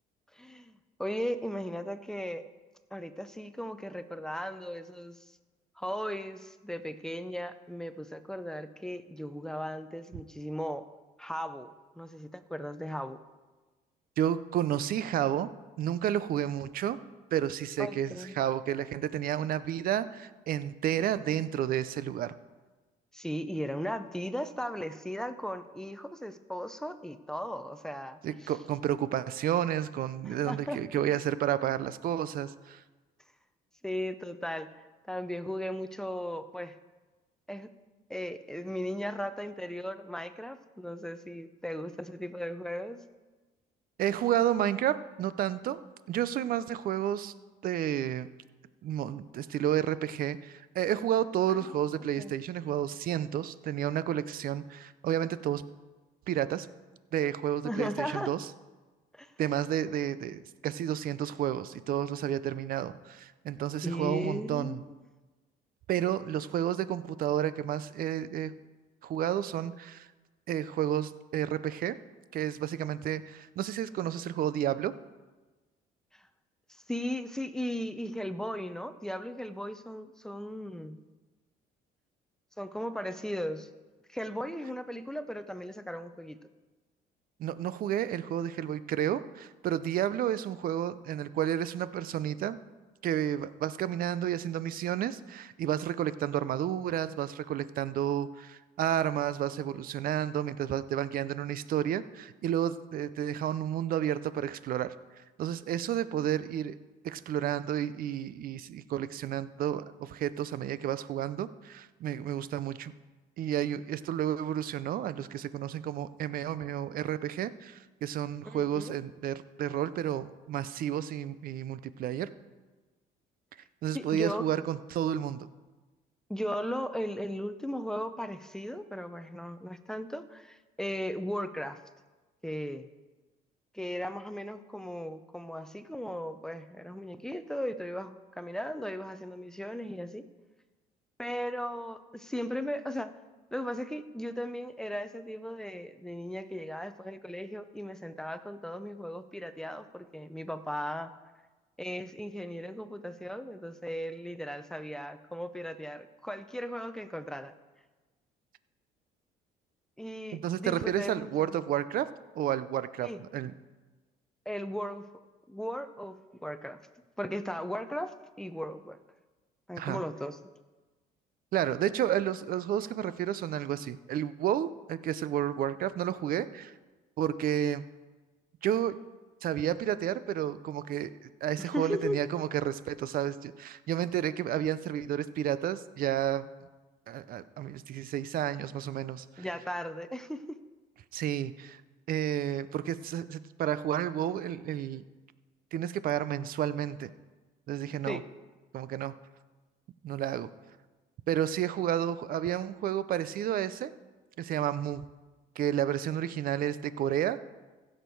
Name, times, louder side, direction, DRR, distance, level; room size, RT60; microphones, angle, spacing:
voice 1, 0.3-2.4 2.9-5.3 5.8-10.9 11.2-13.2 17.8-18.3 23.1-28.5 30.3-30.8 33.8-36.8 37.5-37.7 38.1-43.0 52.2-52.3 57.6-58.3 59.1-59.3 63.8-64.9 76.1-76.2 76.7-81.0 82.6-83.7 84.1-86.4 118.5-119.0 123.9-124.4 126.3-131.8 132.4-132.9 133.7-140.3 141.2-143.1 143.5-151.1 151.8-157.5 160.0-161.5 163.0-163.2 164.5-165.1 165.5-166.8 167.2-169.0 169.7-170.4 181.6-182.2 189.4-190.6 198.1-198.2, equal, 5° left, 11 dB, 0.6 m, -37 dB
voice 2, 14.2-15.5 15.8-17.0 17.3-22.3 28.2-32.8 44.0-45.8 46.1-47.3 47.6-48.3 48.8-55.6 56.3-56.7 57.1-58.5 59.4-64.8 65.9-68.5 69.0-70.1 70.5-72.0 72.3-74.9 87.4-92.6 93.0-104.9 105.4-106.8 107.0-112.9 113.4-122.3 123.8-125.5 160.3-162.1 162.3-163.5 169.8-170.0 171.5-176.7 177.2-177.8 178.6-179.0 179.4-186.5 187.1-189.4 191.1-191.8 192.1-195.0 195.7-197.1 197.7-198.2 198.7-199.1 200.0-200.5 201.3-203.9 204.4-205.0 205.6-207.4, right 11 dB, 60° right, 15 dB, 0.6 m, -31 dB
15.5 x 6.6 x 4.6 m, 1.2 s
cardioid pair, 110°, 17 cm